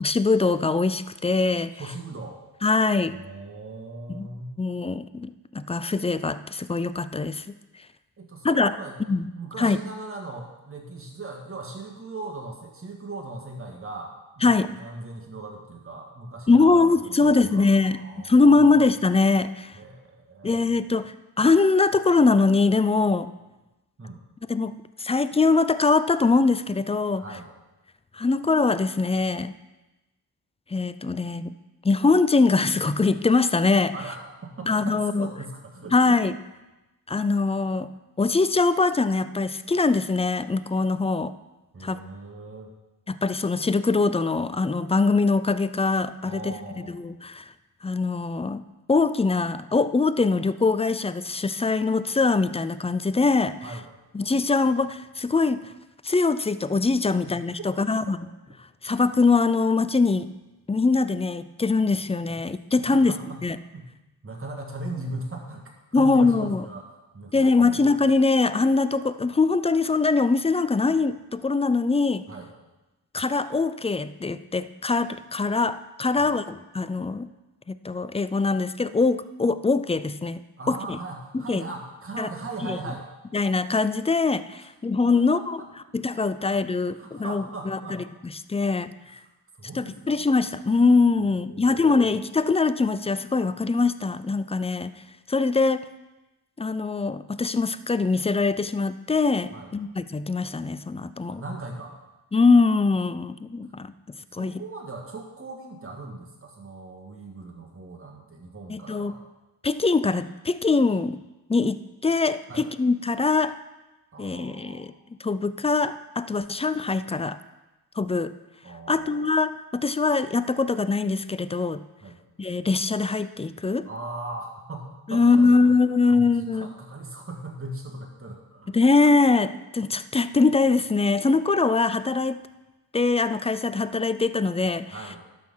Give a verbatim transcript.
干しぶどうが美味しくて、干しぶどはい。う。おもう、なんか風情があってすごい良かったです。ー。えっと、それはつまただ、り、うん、は昔ない。がらの歴史、じゃあ要はシルクロードのせ、シルクロードの世界が、もうはい。完全に広がるっていうか、昔ながらのもう、そうです風景が、ね。そのまんまでしたね。へえっと、あんなところなのに、でも、ー、うん。でも、最近はまた変わったと思うんですけれど、はい。あの頃はですね、えっとね、日本人がすごく行ってましたね。ああら、そうの、ですか。はい。あの、おじいちゃんおばあちゃんがやっぱり好きなんですね、向こうの方。へた、え。やっぱりそのシルクロードの、あの番組のおかげか、あれですけれど、おあの、大きな、お、大手の旅行会社が主催のツアーみたいな感じで、ー、はい。おじいちゃんおば、すごい杖をついたおじいちゃんみたいな人が、砂漠のあの街にみんなでね、行ってるんですよね。行ってたんですよね。なかなかチャレンジングな感じがしますもう、が、ね、でね、街中にね、あんなとこ、本当にそんなにお店なんかないところなのに、はい。カラオケって言って、カカラ、カラは、あの、えっと、英語なんですけど、オー、オーケーですね。オーケー、ああ、はい、はい、オーケー、あ、カラオケ、はい、はい、はい。みたいな感じで、日本の歌が歌えるカラオケがあったりとかして、ちょっとびっくりそうですか。しました。うん。いや、でもね、行きたくなる気持ちはすごいわかりました。なんかね、それで、あの、私もすっかり見せられてしまって、はい。何回か行きましたね、その後あ、も。何回か。うーん、まあ、すごい。そこまでは直行便ってあるんですか、そのウイグルの方なんて、日本えっから。と、北京から、北京に行って、はい。北京から、えあー飛ぶか、あとは上海から飛ぶ。あ、あとあは、私はやったことがないんですけれど、あ、はい。えー列車で入っていく。あうーあ、にじかんかんん。かかりそうな電車とか言ったら。で、ちょちょっとやってみたいですね。その頃は働いて、あの会社で働いていたので、はい。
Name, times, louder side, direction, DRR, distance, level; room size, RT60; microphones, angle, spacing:
voice 1, 0.0-1.7 2.6-3.2 4.1-4.3 4.6-7.6 8.4-8.7 9.1-9.3 9.6-9.8 14.4-14.7 16.5-18.0 18.2-19.8 20.4-23.3 24.5-27.2 28.1-29.5 30.7-31.6 31.8-33.9 34.7-35.3 35.9-36.4 37.1-37.9 38.2-41.3 41.8-42.0 43.1-46.6 46.9-47.5 47.8-48.6 48.9-53.6 54.1-55.6 56.0-58.3 58.8-60.3 60.7-63.1 63.4-63.6 65.9-66.6 67.3-72.2 73.1-77.3 77.7-80.4 80.7-81.0 81.3-81.6 82.2-82.3 82.6-82.8 83.3-85.6 85.9-88.0 88.5-89.2 89.8-94.9 95.3-95.8 96.6-101.4 102.3-103.9 104.3-104.6 108.7-109.1 109.6-111.2 111.5-113.6 114.2-114.9 115.2-117.4 118.0-118.3 118.9-121.8 122.4-123.9 125.1-126.7 128.7-132.4 132.9-134.9, left 3 dB, 15° left, 14 dB, 0.4 m, -22 dB
voice 2, 1.7-2.4 3.1-4.6 8.2-9.0 9.3-18.8 19.8-20.8 24.0-24.2 27.2-27.5 33.9-36.2 41.7-42.7 46.2-47.0 53.6-53.9 57.3-57.4 62.3-62.4 62.9-63.4 63.7-63.9 64.2-66.9 67.1-67.8 72.3-72.5 76.1-76.4 80.6-83.1 85.1-85.7 86.4-86.5 86.9-88.0 89.5-90.1 91.5-92.1 99.5-99.7 101.3-101.9 104.3-109.2 112.5-112.7 114.1-114.9 118.6-119.3 122.0-122.2 123.8-125.7 126.1-128.7 134.9-135.2, right 2 dB, 35° right, 1 dB, 2.0 m, -39 dB
12.0 x 6.7 x 5.7 m, 1.0 s
cardioid pair, 80°, 39 cm